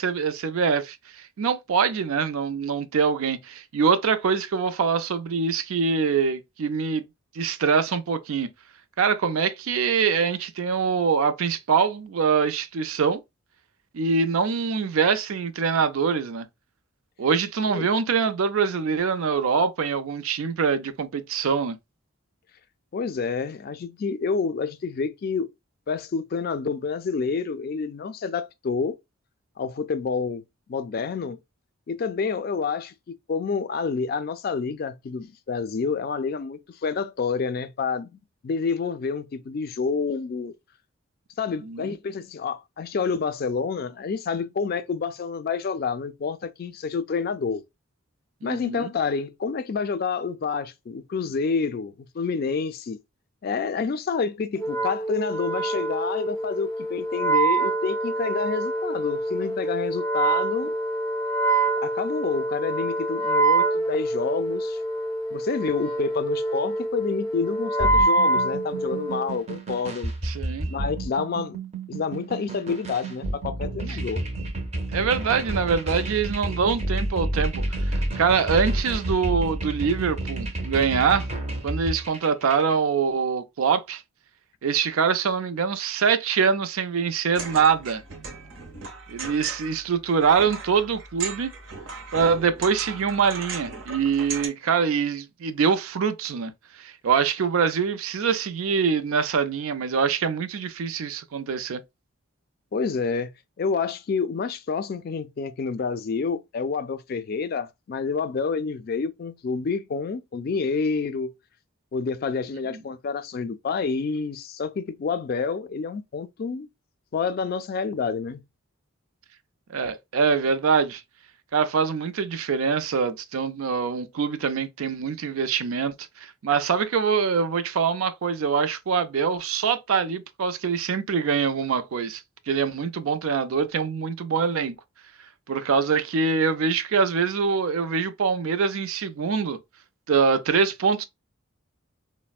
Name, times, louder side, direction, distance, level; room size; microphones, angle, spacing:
voice 1, 0.0-7.0 7.3-8.5 9.0-13.2 13.9-16.5 17.2-21.8 41.6-41.9 48.4-48.9 70.2-70.7 73.9-74.0 74.9-81.3 81.6-84.0 84.6-88.0 89.1-91.5 92.1-96.5 96.8-101.8 119.7-121.0 121.5-132.2 132.5-134.8 135.5-139.6 140.1-141.0, right 6 dB, 85° right, 0.4 m, -24 dB
voice 2, 22.9-25.5 25.9-29.0 29.6-30.4 30.7-31.4 31.9-32.9 33.3-38.1 38.4-40.5 41.4-47.6 48.4-53.0 53.4-60.7 61.8-64.8 65.3-70.1 70.7-71.6 71.9-74.3 102.7-111.3 111.9-116.7 117.1-118.4, left 5 dB, 45° left, 0.3 m, -28 dB
Wind instrument woodwind instrument, 54.6-69.3, right 2 dB, 10° left, 0.7 m, -25 dB
sound 1, 67.8-82.7, right 1 dB, 30° right, 0.6 m, -30 dB
sound 2, 87.3-94.5, right 4 dB, 65° right, 0.8 m, -37 dB
4.2 x 2.1 x 2.3 m
head